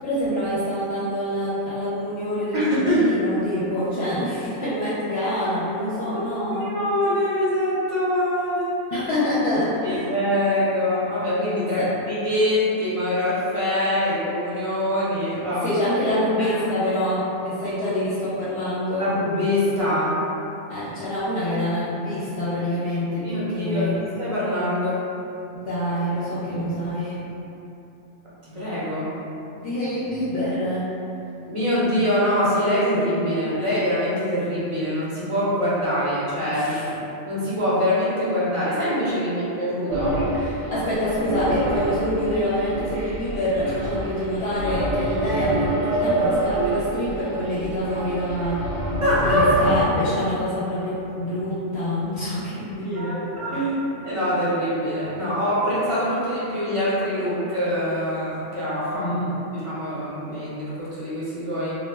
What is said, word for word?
Per esempio, lei stava andando alla, alla comunione del cugino, tipo, cioè, il Met Gala, non lo so, no? Simone, mi sento male. Ti prego. Vabbè, quindi tra litighetti, Magalfè, comunioni, Sì, c'è anche la rubbista, però, che sai già di chi sto la parlando. bubbista. Eh, c'era una che era la rubbista, praticamente, Dio, Dio, di quindi chi stai parlando? dai, lo so che lo sai. Ti prego. Di Hailey Bieber. Mio Dio, no, sì, lei è terribile, lei è veramente terribile, non si può guardare, cioè, non si può veramente guardare. Sai invece che mi è piaciuto? Aspetta, scusa, e voglio solo chiudere la parentesi di Bieber, ci ho voluto notare che lei ha tutto il tempo le scarpe da stripper con le dita fuori da- dalle scarpe, c'è una cosa proprio brutta, non so che dire. Eh, No, terribile. No, ho apprezzato molto di più gli altri look eh, che ha fatto, diciamo, nei- nel corso di questi suoi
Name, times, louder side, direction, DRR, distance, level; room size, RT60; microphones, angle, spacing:
voice 1, 0.0-6.7 8.9-10.1 11.8-11.9 15.6-19.2 20.7-24.0 25.5-27.3 29.6-31.0 36.5-36.9 40.4-48.7 49.2-53.8 58.9-59.4, left 1 dB, 65° left, -10 dB, 0.8 m, -26 dB
voice 2, 2.5-3.1 6.0-6.3 6.7-8.7 9.8-11.8 12.1-15.7 16.4-16.6 19.0-20.2 23.2-25.1 28.5-29.1 31.5-37.0 37.2-40.2 49.0-49.7 52.9-53.7 54.0-59.1 59.5-61.7, equal, 40° right, -10 dB, 0.5 m, -24 dB
sound 1, 39.9-49.8, right 2 dB, 75° right, 0.9 m, -27 dB
2.1 x 2.1 x 3.2 m, 2.9 s
omnidirectional pair, 1.2 m